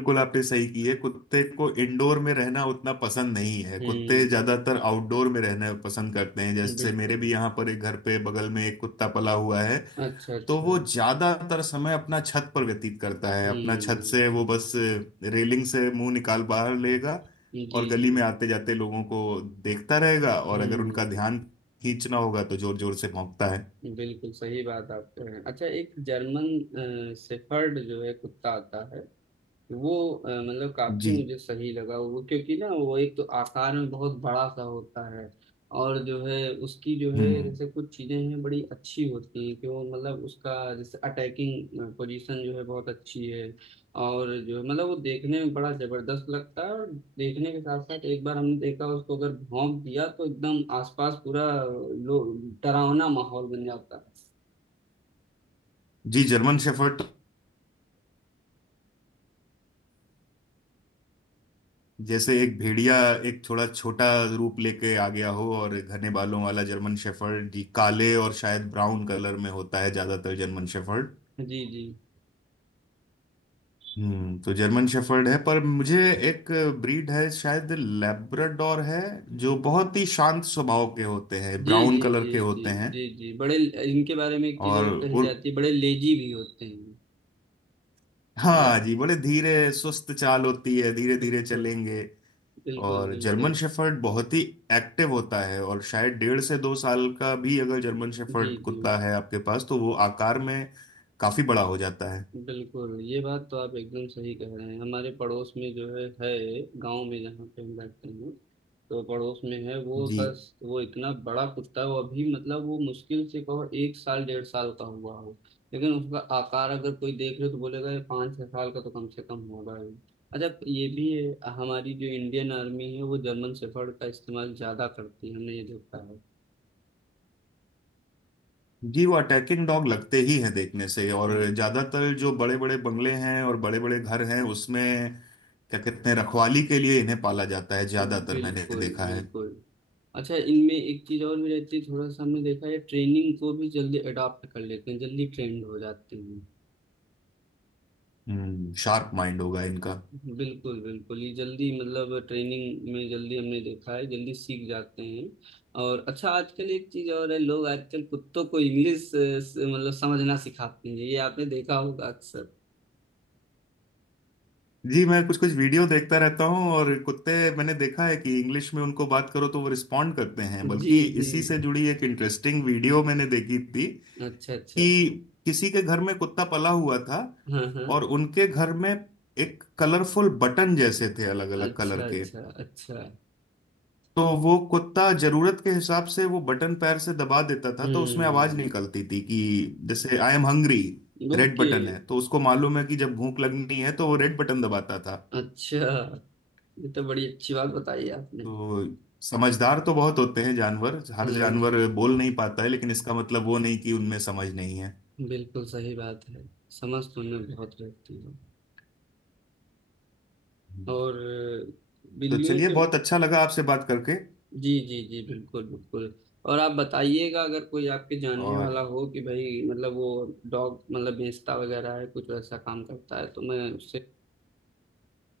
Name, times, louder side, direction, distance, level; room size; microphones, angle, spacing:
voice 1, 0.0-10.0 10.5-17.2 17.7-21.4 21.8-23.7 30.9-31.2 37.1-37.6 56.0-57.1 62.0-71.1 74.0-82.9 84.6-85.3 88.4-92.1 92.8-100.8 101.2-102.2 110.0-110.3 128.8-135.2 135.7-139.3 148.3-150.0 164.8-174.0 174.8-177.3 177.9-179.1 179.4-182.3 184.2-191.0 191.3-195.2 198.4-204.9 210.8-210.9 212.3-214.2 218.4-218.8, left 2 dB, 25° left, 0.5 m, -25 dB
voice 2, 3.8-4.4 6.6-7.3 10.0-10.8 13.4-14.2 17.5-18.2 20.5-21.3 23.8-29.1 29.7-35.3 35.7-54.0 71.4-72.0 73.8-74.0 81.6-87.0 88.5-88.7 91.2-91.7 92.7-93.6 98.3-98.9 102.3-108.4 108.9-115.4 115.7-120.0 120.3-126.2 131.3-131.5 138.0-139.6 140.1-146.4 150.2-162.5 170.6-171.6 174.2-174.9 177.5-178.0 181.6-183.1 187.8-188.7 191.2-191.9 195.3-196.2 196.8-198.5 201.2-202.0 205.2-208.3 210.9-211.7 212.1-212.8 214.5-216.1 216.4-224.0, right 3 dB, 35° right, 0.4 m, -30 dB
6.9 x 5.8 x 3.7 m
head